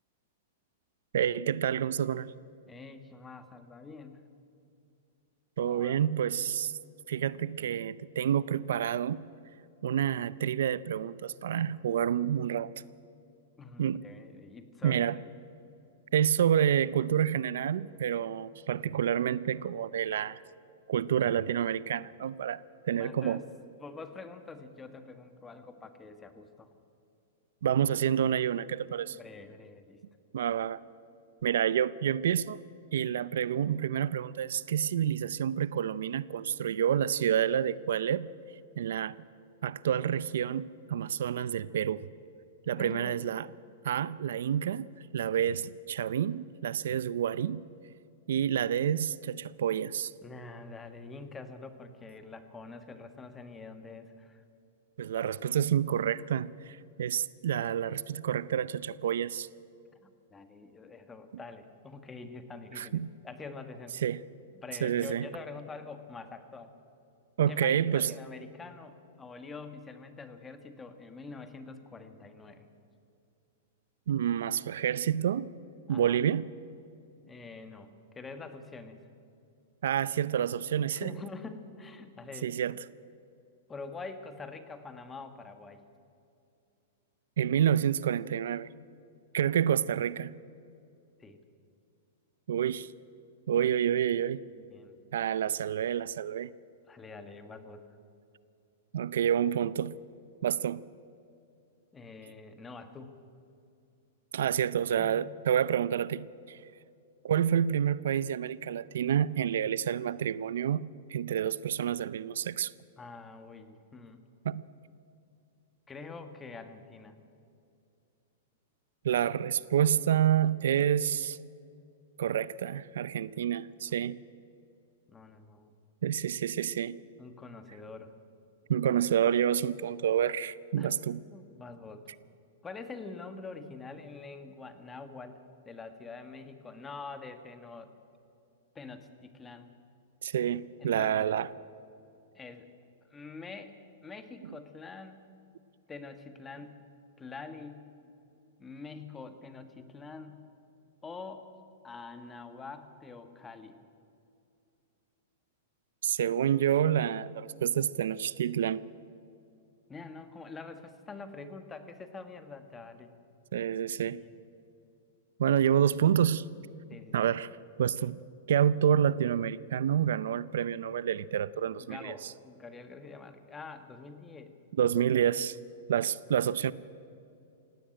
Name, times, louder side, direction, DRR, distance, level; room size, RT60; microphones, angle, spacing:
voice 1, 1.1-2.3 5.6-6.7 7.1-9.2 9.8-12.7 13.8-14.0 14.8-15.2 16.1-20.4 20.9-23.4 27.6-29.2 30.3-30.8 31.4-32.6 32.9-38.3 38.8-39.2 39.6-42.1 42.6-43.5 43.8-44.9 45.1-47.6 48.3-50.1 55.0-59.5 62.8-63.1 64.0-64.2 64.8-65.3 67.4-68.1 74.1-75.5 75.9-76.5 79.8-81.1 82.4-82.8 87.4-88.7 89.3-90.3 92.5-92.9 93.5-94.4 95.1-96.5 98.9-100.0 100.4-100.8 104.3-106.6 107.2-112.7 114.4-114.6 119.0-121.4 122.2-124.2 126.0-127.0 128.7-131.2 140.2-141.5 156.0-158.8 163.5-164.2 165.4-166.4 167.1-167.5 167.8-168.2 168.5-172.3 174.8-175.6 175.9-176.7, right 9 dB, 75° right, 19 dB, 0.5 m, -28 dB
voice 2, 2.7-4.2 5.6-6.0 13.6-15.2 23.0-23.5 23.8-26.7 29.2-30.0 42.8-43.3 50.2-54.4 60.0-64.0 64.5-66.7 67.5-72.7 75.9-76.2 77.2-79.0 80.9-82.6 83.7-85.8 91.2-91.4 94.5-95.0 96.9-97.9 101.9-103.1 104.9-105.4 113.0-114.2 115.9-117.2 125.1-125.7 127.2-128.1 130.8-130.9 131.3-132.1 132.6-137.9 138.7-139.7 140.8-141.4 142.3-142.7 143.1-143.7 144.0-145.2 145.9-146.9 147.2-147.9 148.6-150.5 151.0-151.4 151.8-153.8 159.9-163.1 164.0-164.3 166.9-167.3 171.8-174.6, left 4 dB, 10° left, 9 dB, 1.4 m, -46 dB
17.5 x 16.5 x 8.9 m, 2.5 s
hypercardioid pair, 155°, 0 cm